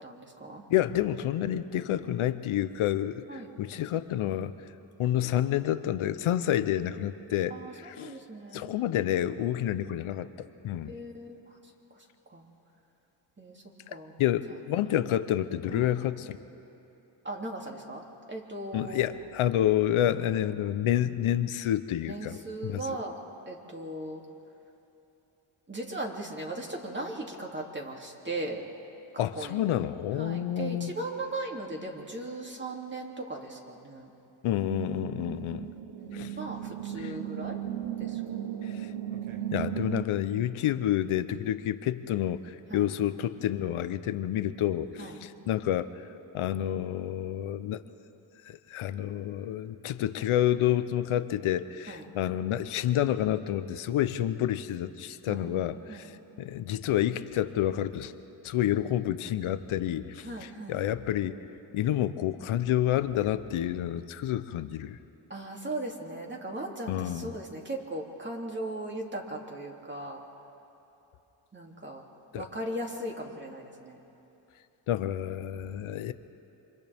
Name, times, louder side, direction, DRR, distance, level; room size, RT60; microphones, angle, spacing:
voice 1, 0.0-0.6 3.3-3.5 7.5-8.7 9.3-9.5 10.8-11.4 12.0-12.1 12.3-12.5 13.4-13.6 13.9-14.2 14.8-15.0 15.7-15.9 17.2-19.2 22.1-23.2 23.5-24.2 25.7-28.6 29.1-29.6 30.2-34.1 35.2-37.6 38.0-38.2 42.7-42.9 45.0-45.2 51.9-52.1 55.3-55.5 55.9-56.1 60.2-60.8 65.3-70.2 71.5-72.0 72.3-74.0, right 2 dB, 25° right, -1 dB, 2.8 m, -38 dB
voice 2, 0.7-4.5 5.0-8.1 8.5-10.3 10.6-10.9 13.9-16.4 18.7-23.0 29.2-30.9 34.4-35.7 36.1-36.4 37.0-37.1 38.6-38.9 39.5-45.9 46.3-47.8 48.5-56.1 56.4-58.1 58.4-61.4 61.7-65.0 66.9-67.3 72.3-72.5 74.9-76.1, left 11 dB, 85° left, 12 dB, 0.9 m, -29 dB
sound 1, 34.7-40.0, right 11 dB, 80° right, 1.1 m, -36 dB
29.0 x 25.5 x 3.6 m, 3.0 s
cardioid pair, 85°, 48 cm